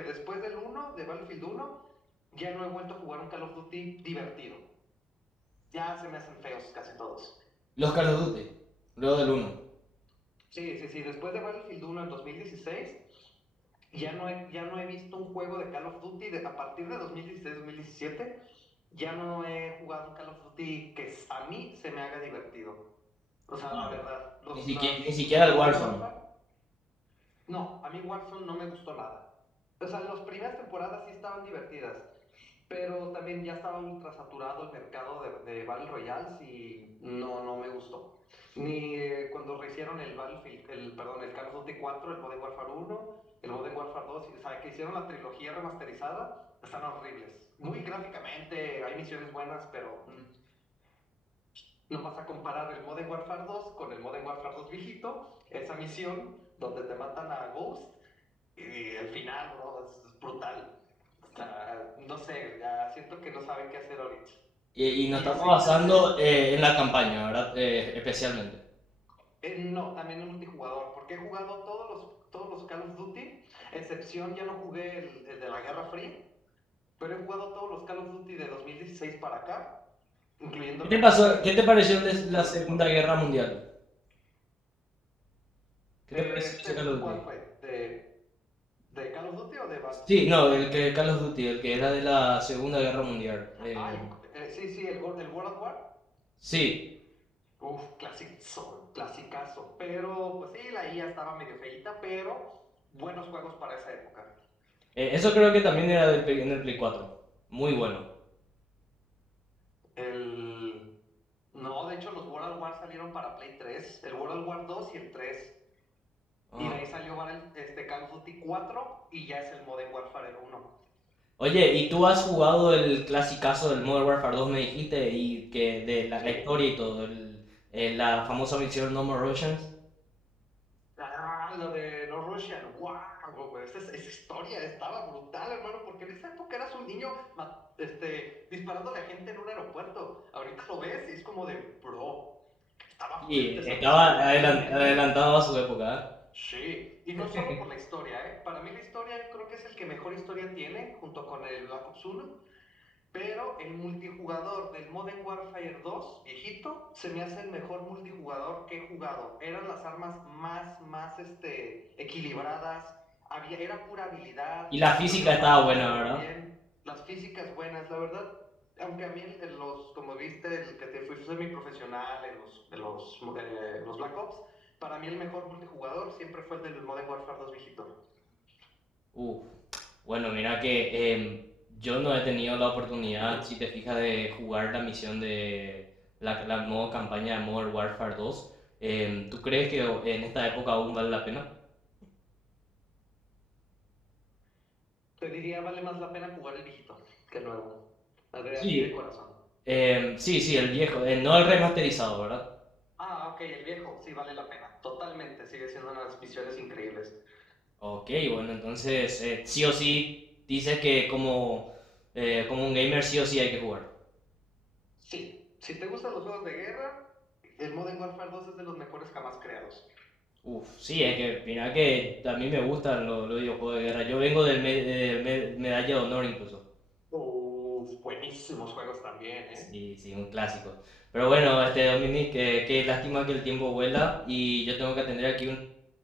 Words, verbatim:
Después del uno, de Battlefield uno, ya no he vuelto a jugar un Call of Duty divertido. Ya se me hacen feos casi todos. Los Call of Duty, luego del uno. Sí, sí, sí. Después de Battlefield uno en dos mil dieciséis, ya no he, ya no he visto un juego de Call of Duty de, a partir de dos mil dieciséis dos mil diecisiete. Ya no he jugado un Call of Duty que a mí se me haga divertido. O sea, no, la verdad. Los, ni, siquiera, los, ni siquiera el Warzone. No, a mí Warzone no me gustó nada. O sea, las primeras temporadas sí estaban divertidas, pero también ya estaba ultra saturado el mercado de, de Battle Royales y no, no me gustó. Ni eh, cuando rehicieron el Battlefield, el, perdón, el Call of Duty cuatro, el Modern Warfare uno, el Modern Warfare dos, o sea, que hicieron la trilogía remasterizada, están horribles. Muy gráficamente, hay misiones buenas, pero mm, no vas a comparar el Modern Warfare dos con el Modern Warfare dos viejito, esa misión donde te matan a Ghost, y el final, bro, es, es brutal. O sea, no sé, ya siento que no saben qué hacer ahorita. Y, y nos estamos basando eh, en la campaña, ¿verdad? Eh, especialmente. Eh, no, también en multijugador, porque he jugado todos los, todos los Call of Duty, excepción ya no jugué el, el de la Guerra Fría, pero he jugado todos los Call of Duty de dos mil dieciséis para acá, incluyendo... ¿Qué te pasó? ¿Qué te pareció de la Segunda Guerra Mundial? ¿Qué te pareció de Call of Duty? ¿Cuál fue? ¿De, ¿De Call of Duty o de Battlefield? Sí, no, el que Call of Duty, el que era de la Segunda Guerra Mundial. Eh... Ah, eh, sí, sí, el, el World at War. Sí. Uf, clasicazo, clasicazo. Pero, pues sí, la I A estaba medio feita, pero buenos juegos para esa época. Eh, eso creo que también era del, en el Play cuatro. Muy bueno. El... No, de hecho los World at War salieron para Play tres. El World at War dos y el tres. Oh. Y de ahí salió para el este, Call of Duty cuatro y ya es el Modern Warfare uno. Oye, ¿y tú has jugado el clasicazo del Modern Warfare dos, me dijiste, y que de la, la historia y todo, el, el, la famosa misión No More Russians? Ah, lo de No Russian, wow, esa, esa historia estaba brutal, hermano, porque en esa época eras un niño este, disparándole a gente en un aeropuerto. Ahorita lo ves y es como de, bro, estaba fuerte. Y estaba adelant, adelantado a su época, ¿eh? Sí, y no solo por la historia, ¿eh? Para mí la historia creo que es el que mejor historia tiene, junto con el Black Ops uno, pero el multijugador del Modern Warfare dos, viejito, se me hace el mejor multijugador que he jugado. Eran las armas más, más, este, equilibradas, había, era pura habilidad. Y la física estaba buena, ¿verdad? Bien, las físicas buenas, la verdad. Aunque a mí, en los, como viste, el que te fui semiprofesional en los, en los, eh, los Black Ops, para mí el mejor multijugador siempre fue el del Modern Warfare dos viejito. Uh, bueno, mira que eh, yo no he tenido la oportunidad, si te fijas, de jugar la misión de la, la nueva campaña de Modern Warfare dos. Eh, ¿Tú crees que en esta época aún vale la pena? Te diría, vale más la pena jugar el viejito que el nuevo. Sí. De corazón. Eh, sí, sí, el viejo, eh, no el remasterizado, ¿verdad? Ah, ok, el viejo, sí, vale la pena. Totalmente, sigue siendo unas misiones increíbles. Ok, bueno, entonces, eh, sí o sí, dices que como, eh, como un gamer sí o sí hay que jugar. Sí, si te gustan los juegos de guerra, el Modern Warfare dos es de los mejores jamás creados. Uf, sí, es que, mira que a mí me gustan los, los videojuegos de guerra. Yo vengo del me, de, me, medalla de honor incluso. Uf, buenísimos juegos también, ¿eh? Sí, sí, un clásico. Pero bueno, este Dominic, qué, qué lástima que el tiempo vuela y yo tengo que atender aquí un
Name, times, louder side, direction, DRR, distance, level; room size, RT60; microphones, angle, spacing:
voice 1, 0.0-1.7 2.3-4.6 5.7-7.3 10.5-13.3 13.9-22.8 23.5-25.0 25.3-26.1 27.5-29.2 29.8-32.0 32.3-38.0 38.3-43.1 43.4-46.3 46.6-50.2 51.9-56.3 56.6-58.1 58.6-60.7 61.2-64.4 65.1-66.1 69.4-72.0 72.3-76.1 77.0-79.7 80.4-81.4 82.3-82.8 86.1-88.0 88.9-90.0 93.5-95.8 97.6-102.4 102.9-104.3 110.0-110.9 111.5-115.5 116.6-120.6 126.2-126.5 131.0-142.3 142.8-145.0 146.3-162.9 163.3-164.7 165.1-166.4 166.8-168.3 168.8-177.9 178.5-178.6 183.2-183.4 195.2-197.8 198.3-199.3 203.0-207.5 215.0-215.3 215.6-217.0 217.4-220.1 227.1-229.7, left 2 dB, 25° left, 1 dB, 5.0 m, -40 dB
voice 2, 7.8-8.4 9.0-9.5 23.7-23.9 24.6-26.0 64.7-68.5 80.9-83.6 86.3-87.1 90.1-94.0 96.4-96.7 105.0-107.0 107.5-108.0 116.5-116.7 121.4-127.4 127.7-129.6 143.2-146.0 164.7-166.2 179.2-179.4 180.1-181.4 181.8-183.4 183.8-185.8 186.2-188.4 188.8-191.4 198.6-198.9 199.7-202.4 207.8-210.0 210.5-211.6 212.1-213.8 220.5-226.6 229.7-235.6, left 1 dB, 5° left, -4 dB, 2.2 m, -26 dB
17.5 x 9.9 x 3.1 m, 0.74 s
cardioid pair, 135°, 3 cm